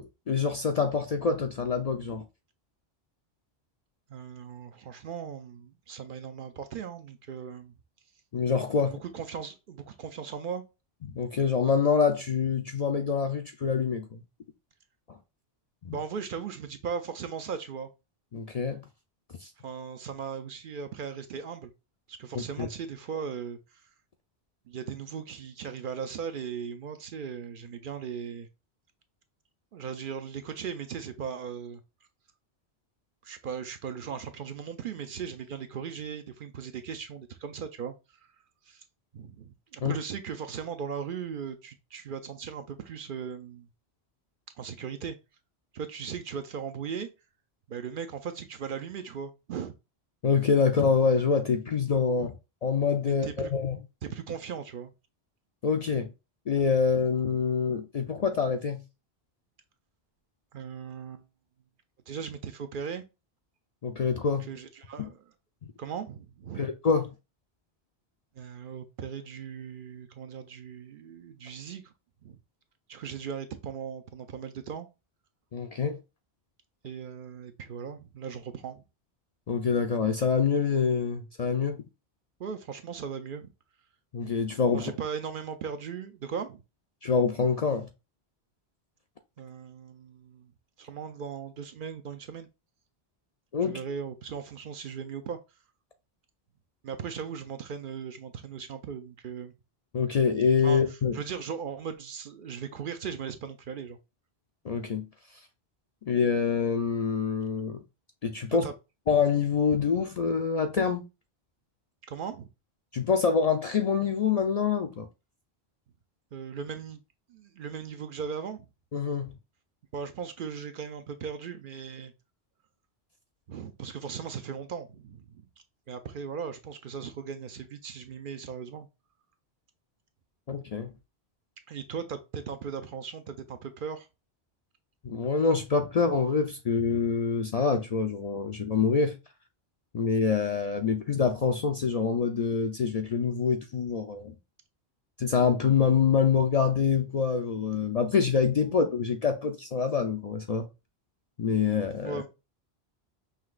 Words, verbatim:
Et genre, ça t'a apporté quoi, toi, de faire de la boxe, genre? Euh, franchement, ça m'a énormément apporté, hein, donc euh, Mais genre quoi? beaucoup de confiance, beaucoup de confiance en moi. Ok, genre maintenant, là, tu, tu vois un mec dans la rue, tu peux l'allumer, quoi. Bah en vrai, je t'avoue, je me dis pas forcément ça, tu vois. Ok, Enfin, ça m'a aussi appris à rester humble. Parce que forcément, tu ok. sais, des fois, euh, il y a des nouveaux qui, qui arrivent à la salle et moi, tu sais, euh, j'aimais bien les... J'allais dire les coacher, mais tu sais, c'est pas... euh, je suis pas, je suis pas le genre un champion du monde non plus, mais tu sais, j'aimais bien les corriger. Des fois, ils me posaient des questions, des trucs comme ça, tu vois. Après, je Ok. sais que forcément, dans la rue, euh, tu, tu vas te sentir un peu plus euh, en sécurité. Tu vois, tu sais que tu vas te faire embrouiller. Bah, le mec, en fait, c'est que tu vas l'allumer, tu vois. Ok, d'accord, ouais, je vois, t'es plus dans... en mode... T'es euh, t'es plus, t'es plus confiant, tu vois. Ok. Et, euh, et pourquoi t'as arrêté? Euh, Déjà, je m'étais fait opérer. Opéré de Donc, quoi? euh, j'ai dû... euh, Comment? Opéré de quoi? Euh, opérer du... Comment dire? Du... Du zizi, quoi. Du coup, j'ai dû arrêter pendant, pendant pas mal de temps. Ok. Et, euh, et puis voilà, là, je reprends. Ok, d'accord. Et ça va mieux, les- ça va mieux? Ouais, franchement, ça va mieux. Ok, tu vas Bon, j'ai reprendre. pas énormément perdu. De quoi? Tu vas reprendre quand, là? Euh, Sûrement dans deux semaines ou dans une semaine. Je Ok. verrai, euh, parce qu'en fonction si je vais mieux ou pas. Mais après, je t'avoue, je m'entraîne, euh, je m'entraîne aussi un peu. Donc, euh, Ok. enfin, Et... je veux dire, genre, en mode, je vais courir, tu sais, je me laisse pas non plus aller, genre. Ok. Et, euh, et tu Toi, penses t'as... avoir un niveau de ouf euh, à terme? Comment? Tu penses avoir un très bon niveau maintenant, là, ou pas? Euh, le même, ni- le même niveau que j'avais avant? Mhm. Bon, je pense que j'ai quand même un peu perdu, mais parce que forcément, ça fait longtemps. Mais après, voilà, je pense que ça se regagne assez vite si je m'y mets sérieusement. Ok. Et toi, t'as peut-être un peu d'appréhension, t'as peut-être un peu peur. Moi, non, j'ai pas peur en vrai, parce que ça va, tu vois, genre, je vais pas mourir. Mais, euh, mais plus d'appréhension, tu sais, genre en mode, euh, tu sais, je vais être le nouveau et tout, genre, euh, tu sais, ça va un peu mal, mal me regarder ou quoi. Genre, euh, bah après, j'y vais avec des potes, donc j'ai quatre potes qui sont là-bas, donc en vrai, ça va. Mais, euh, Ouais.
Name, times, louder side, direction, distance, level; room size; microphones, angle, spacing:
voice 1, 0.0-2.2 8.3-9.0 11.1-14.2 15.8-15.9 18.3-18.8 19.4-19.5 22.6-22.7 39.8-40.0 50.2-52.4 52.6-53.8 55.6-56.1 56.5-58.8 63.8-64.5 65.0-65.1 66.6-67.1 75.5-76.0 79.5-81.8 84.1-84.9 87.0-87.9 93.5-93.8 99.9-101.1 104.6-105.1 106.1-107.8 108.2-108.7 109.1-111.0 112.9-115.1 118.9-119.3 130.5-130.9 135.0-139.2 139.9-144.4 145.2-150.7 151.4-152.2, left 6 dB, 50° left, 0.4 m, -26 dB
voice 2, 4.1-7.7 9.0-10.6 15.9-17.9 19.6-21.7 22.1-23.8 24.7-28.5 29.7-31.8 33.2-37.9 38.2-38.3 38.7-38.8 39.1-43.7 44.6-45.2 45.7-47.1 47.7-49.7 52.2-52.3 53.0-53.5 54.0-54.9 60.5-61.2 62.1-63.0 64.3-65.2 65.8-66.7 68.4-71.9 72.2-72.4 72.9-74.9 76.8-78.8 82.4-83.5 84.7-86.6 89.4-90.5 90.8-92.5 93.6-95.4 96.8-99.5 100.6-104.0 108.5-108.7 112.1-112.5 116.3-117.0 117.3-118.7 119.9-122.1 123.5-125.5 125.9-128.9 131.7-134.1 148.6-148.8 152.0-152.3, right 7 dB, 60° right, 0.7 m, -38 dB
5.8 x 2.8 x 2.3 m
omnidirectional pair, 1.1 m